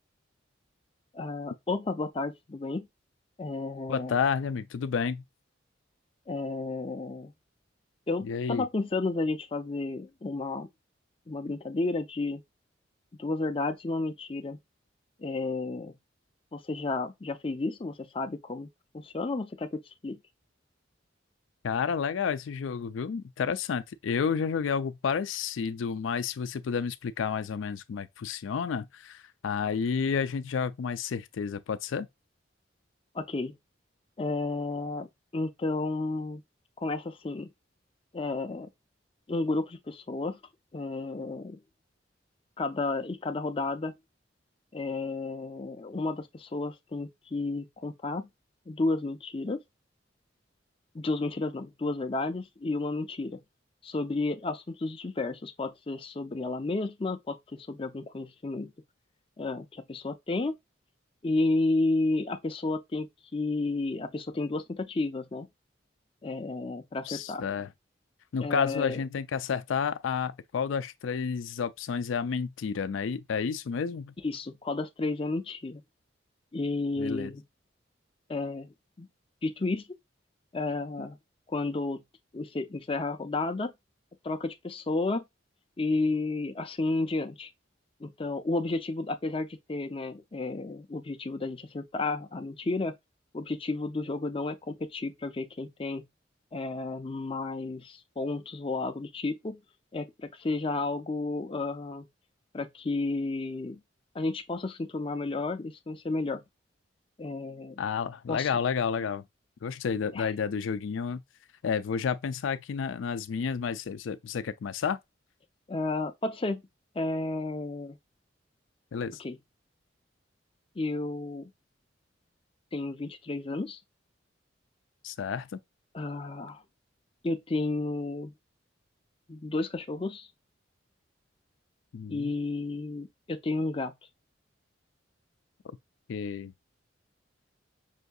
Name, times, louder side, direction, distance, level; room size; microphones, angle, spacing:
voice 1, 1.1-2.9 3.4-4.1 6.3-7.3 8.1-10.7 11.3-12.4 13.2-14.6 15.2-15.9 16.5-18.7 18.9-20.2 33.1-33.6 34.2-36.4 36.8-37.5 38.1-38.7 39.3-40.4 40.7-41.6 42.6-43.9 44.7-48.3 48.7-49.6 50.9-53.4 53.8-58.7 59.4-60.6 61.2-65.5 66.2-67.4 68.4-69.0 74.2-75.8 76.5-77.4 78.3-79.1 79.4-79.8 80.5-81.2 81.5-82.0 82.3-83.7 84.2-85.2 85.8-87.5 88.0-93.0 93.3-96.1 96.5-99.6 99.9-102.0 102.5-103.8 104.1-106.4 107.2-107.8 108.3-108.5 110.1-110.3 115.7-116.6 116.9-118.0 119.2-119.4 120.8-121.5 122.7-123.8 125.9-126.6 127.2-128.3 129.3-130.3 132.1-133.9, left 3 dB, 30° left, 0.5 m, -32 dB
voice 2, 3.9-5.2 8.2-8.7 21.6-32.1 67.0-67.7 68.3-74.1 77.0-77.3 107.8-109.2 109.6-111.2 111.6-115.0 118.9-119.2 125.0-125.6 131.9-132.3 136.1-136.5, left 6 dB, 90° left, 0.4 m, -30 dB
5.5 x 2.6 x 2.2 m
head